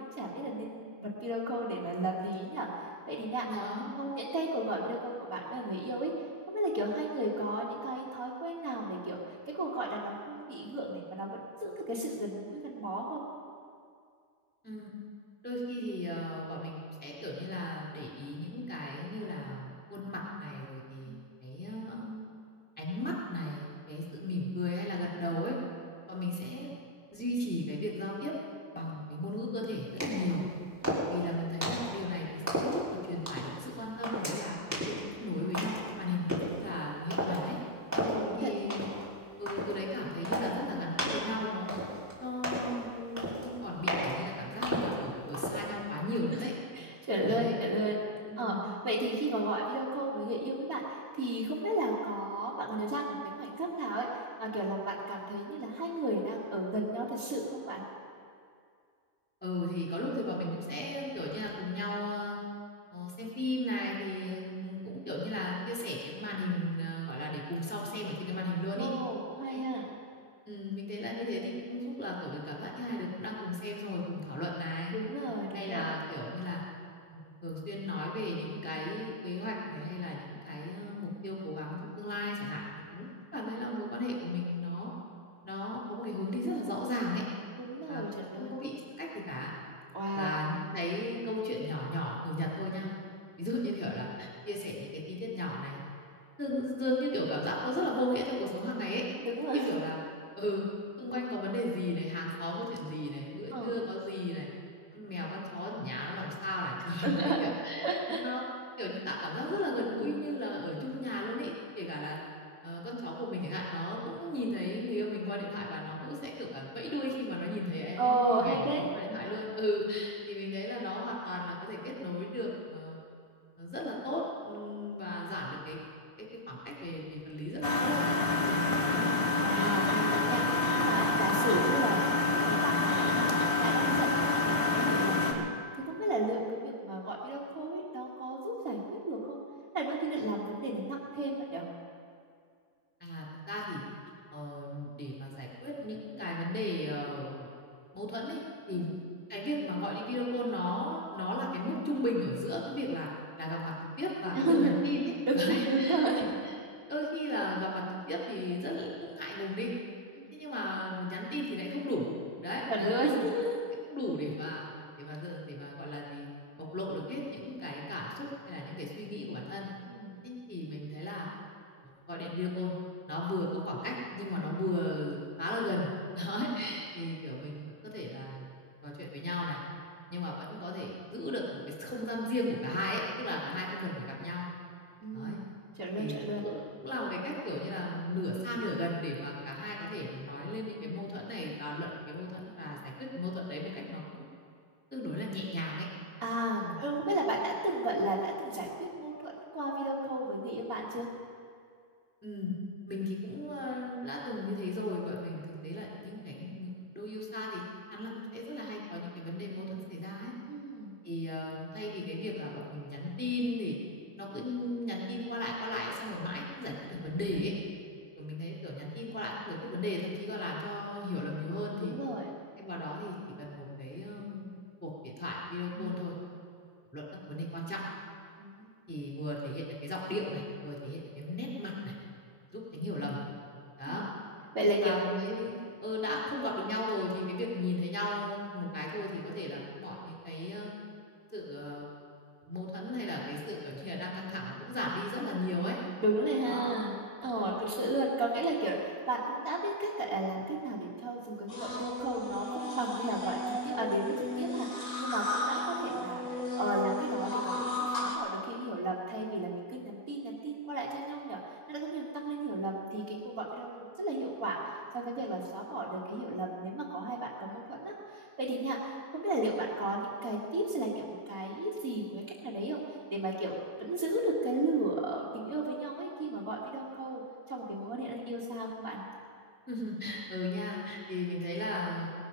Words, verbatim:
Chả biết là nên bật video call để mà làm gì ấy nhỉ? Vậy thì bạn, ờ, những cái cuộc gọi video call của bạn với người yêu ấy, không biết là, kiểu, hai người có những cái thói quen nào để, kiểu, cái cuộc gọi đó nó không bị gượng để mà nó vẫn giữ được cái sự gần gũi, gắn bó không? Ừm, đôi khi thì, ờ, bọn mình sẽ, kiểu như là, để ý những cái như là khuôn mặt này, rồi thì cái, ơ, ánh mắt này, cái sự mỉm cười hay là gật đầu ấy. Và mình sẽ duy trì cái việc giao tiếp bằng cái ngôn ngữ cơ thể rất là nhiều. Vì là mình thấy là điều này nó sẽ giúp là truyền tải được sự quan tâm với là sự kết nối với nhau trên màn hình một cách là hiệu quả ấy. Công nhận. Thì từ từ đấy cảm thấy như là rất là gắn kết với nhau, nó nó không không còn bị, kiểu như là, cảm giác như là ở ở xa nhau quá nhiều nữa ấy. Chuẩn luôn, chuẩn luôn. Ờ, vậy thì khi mà gọi video call với người yêu với bạn thì không biết là có bạn có nhớ ra một cái khoảnh khắc nào ấy mà, kiểu là, bạn cảm thấy như là hai người đang ở gần nhau thật sự không bạn? Ừ, thì có lúc thì bọn mình cũng sẽ, kiểu như là, cùng nhau, ơ, ờ, xem phim này, thì, ừm, cũng, kiểu như là, chia sẻ cái màn hình, ờ, gọi là, để cùng nhau xem ở trên cái màn hình luôn ấy. Ồ, hay ha! Ừm, mình thấy là như thế thì cũng giúp là, kiểu, được cảm giác như hai đứa cũng đang cùng xem xong rồi cùng thảo luận này, Đúng rồi, hay đúng rồi. là, kiểu như là, ừm, thường xuyên nói về những cái kế hoạch này, hay là những cái, ơ, mục tiêu cố gắng trong tương lai chẳng hạn, thì cũng cảm thấy là mối quan hệ của mình nó nó có một cái hướng đi rất là rõ ràng ấy, Đúng và rồi, cũng chuẩn không có bị xa luôn. cách gì cả. Và những Wow! cái câu chuyện nhỏ nhỏ thường nhật thôi nha, ví dụ như, kiểu là, chia sẻ những cái chi tiết nhỏ này, dường dường như, kiểu, cảm giác nó rất là vô nghĩa trong cuộc sống hàng ngày ấy. Đúng rồi. Như kiểu là, ừ, xung quanh có vấn đề gì này, hàng xóm có chuyện gì này, bữa Ờ. trưa có gì này, con mèo con chó ở nhà nó làm sao này, đấy, kiểu, nó, kiểu như, tạo cảm giác rất là gần gũi như là ở chung nhà luôn ấy. Kể cả là, ờ, con chó của mình chẳng hạn, nó cũng nhìn thấy người yêu mình qua điện thoại và nó cũng sẽ, kiểu là, vẫy đuôi khi mà nó nhìn thấy, a, Ồ, hình hay ảnh của mình qua điện thế! thoại luôn. Ừ, thì mình thấy là nó hoàn toàn là có thể kết nối được, ờ, ờ, rất là tốt, ừm, và giảm được cái cái cái khoảng cách về về vật lý rất là tốt luôn ấy. Wow, công nhận nha. À, giả sử như là bạn bạn đang giận thì không biết là liệu cái việc mà gọi video call ấy, nó có giúp giải quyết được không? Hay là đôi khi lại làm vấn đề nó nặng thêm bạn nhỉ? À, thực ra thì, ờ, để mà giải quyết những cái vấn đề, ờ, mâu thuẫn ấy, thì Ừm. cái việc mà gọi đi video call nó nó là cái mức trung bình ở giữa cái việc là là gặp mặt trực tiếp và cái việc nhắn tin ấy. Đúng rồi, Đấy, đúng thì rồi. đôi khi là gặp mặt trực tiếp thì rất là cũng ngại ngùng đi, thế nhưng mà nhắn tin thì lại không đủ. Đấy, Chuẩn nhắn luôn. tin thì lại không đủ để mà để mà d để mà, gọi là gì, bộc lộ được hết những cái cảm xúc hay là những cái suy nghĩ của bản thân. Ừm. Thế thì mình thấy là, ờ, gọi điện video call nó vừa có khoảng cách nhưng mà nó vừa khá là gần. Đấy, thì, kiểu, mình vẫn có thể là trò chuyện với nhau này, nhưng mà vẫn có thể giữ được một cái không gian riêng của cả hai ấy, tức là cả hai không cần phải gặp nhau. Đấy, Ừm, chuẩn luôn, thì chuẩn luôn. cũng cũng là một cái cách, kiểu như là, nửa xa nửa gần để mà cả hai có thể nói lên những cái mâu thuẫn này, bàn luận cái mâu thuẫn và giải quyết cái mâu thuẫn đấy một cách nó cũng tương đối là nhẹ nhàng ấy. À, ơ, không biết là bạn đã từng, gọi là, đã từng giải quyết mâu thuẫn qua video call với người yêu bạn chưa? Ừm, mình thì cũng, ơ, đã từng như thế rồi. Bọn mình thực tế là những cái đôi yêu xa thì chắc chắn là cũng sẽ rất là hay có những cái vấn đề mâu thuẫn xảy ra ấy. Ừm. Thì, ờ, thay vì cái việc là bọn mình nhắn tin thì nó cứ nhắn tin qua lại, qua lại xong rồi mãi không giải quyết được vấn đề ấy. Kiểu, mình thấy, kiểu, nhắn tin qua lại không giải quyết vấn đề, thậm chí còn làm cho hiểu lầm nhiều hơn, thì Đúng rồi. thay vào đó thì chỉ cần một cái, ưm, cuộc điện thoại video call thôi, thảo luận các vấn đề quan trọng. Ừm. Thì vừa thể hiện được cái giọng điệu này, vừa thể hiện được cái nét mặt này, giúp tránh hiểu lầm. Đó, Ừm, vậy là, và kiểu cái ừ, đã không gặp được nhau rồi thì cái việc nhìn thấy nhau một cái thôi thì có thể là mọi những cái, ơ, sự, ờ, mâu thuẫn hay là cái sự, kiểu như là, đang căng thẳng nó cũng giảm đi rất là nhiều ấy. Đúng rồi ha. Đó. Ờ, thực sự luôn, có nghĩa là, kiểu, bạn cũng đã biết cách, gọi là, làm cách nào để cho dùng cái cuộc video call nó không bằng như là gọi trực tiếp à, đến trực tiếp ha. Nhưng mà cũng đã có thể là, ờ, làm cách đó để có thể giúp xóa bỏ được cái hiểu lầm thay vì là mình cứ nhắn tin, nhắn tin qua lại cho nhau nhỉ? Nó đã có thể tăng lên hiểu lầm thì cái cuộc gọi video call rất là hiệu quả trong cái việc là xóa bỏ được cái hiểu lầm nếu mà có hai bạn có mâu thuẫn á. Vậy thì nha, không biết là liệu bạn có những cái tips hay là, kiểu, một cái gì, một cái cách nào đấy không? Để mà, kiểu, vẫn giữ được cái lửa tình yêu với nhau ấy khi mà gọi video call trong một cái mối quan hệ đang yêu xa không bạn? Ừ nha, thì mình thấy là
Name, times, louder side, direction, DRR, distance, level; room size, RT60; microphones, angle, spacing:
voice 1, 0.0-3.5 4.0-6.1 6.5-13.3 21.0-21.2 30.8-31.0 37.9-38.5 46.3-46.4 46.7-48.1 48.4-48.6 48.8-57.8 68.8-69.9 74.9-76.0 87.6-88.6 89.9-90.4 99.1-99.7 103.5-103.8 106.8-107.5 107.8-108.2 118.0-118.9 129.4-132.1 132.4-133.3 133.6-135.4 135.9-139.4 139.7-141.7 148.7-148.9 154.3-154.7 155.3-156.2 160.2-160.3 162.7-163.6 169.9-170.3 183.4-183.5 185.0-185.5 185.8-186.5 196.2-201.1 210.5-211.0 221.8-222.4 225.8-226.0 228.4-228.7 233.9-234.1 234.5-235.0 246.0-247.0 247.2-264.6 264.9-272.8 273.1-277.2 277.5-279.0, right 1 dB, 85° right, -8 dB, 2.4 m, -33 dB
voice 2, 3.4-3.9 14.6-14.9 15.4-21.1 21.4-22.2 22.8-25.6 26.1-26.7 27.1-28.3 28.7-30.5 31.1-34.9 35.2-37.6 38.3-38.8 39.4-41.7 42.2-46.5 47.2-47.6 48.3-48.6 59.4-62.4 62.9-68.9 69.5-69.6 70.5-74.9 75.5-76.6 77.1-82.6 82.9-83.0 83.3-84.9 85.4-87.2 87.9-88.0 88.3-89.5 90.2-92.9 93.4-95.8 96.4-99.0 99.5-100.0 100.4-100.6 101.0-104.5 104.9-107.9 108.2-108.4 108.8-112.2 112.6-123.0 123.6-125.8 126.2-129.1 143.0-143.8 144.3-147.5 147.9-148.4 148.7-149.0 149.3-153.1 153.4-156.6 156.9-159.7 160.3-162.1 162.4-163.3 163.9-164.6 165.0-166.3 166.6-169.7 170.2-171.3 172.1-172.7 173.1-178.5 178.8-179.6 180.1-184.5 185.1-185.4 186.0-194.2 194.9-195.9 196.6-196.8 202.2-202.5 202.9-207.6 207.9-210.3 211.0-213.8 214.2-217.5 218.2-221.9 222.6-226.1 226.9-227.8 228.9-231.9 232.5-233.2 233.8-234.0 234.8-240.7 241.3-241.9 242.4-245.8 246.5-246.7 247.3-247.6 279.7-282.1, left 1 dB, 5° left, -4 dB, 2.7 m, -36 dB
sound 1, 30.0-30.4 30.8-31.2 31.6-31.9 32.5-32.8 33.3-33.5 34.0-34.4 34.7-35.0 35.5-35.9 36.3-36.5 37.1-37.4 37.9-38.2 38.7-39.1 39.5-39.7 40.2-40.5 41.0-41.3 41.7-42.1 42.4-42.7 43.2-43.5 43.9-44.1 44.6-45.0 45.3-45.6, equal, 10° right, 3.3 m, -33 dB
Engine, 127.6-135.3, left 3 dB, 25° left, 1.6 m, -28 dB
sound 2, 251.5-258.2, left 2 dB, 85° left, 3.3 m, -35 dB
20.0 x 12.5 x 5.3 m, 2.2 s
omnidirectional pair, 1.5 m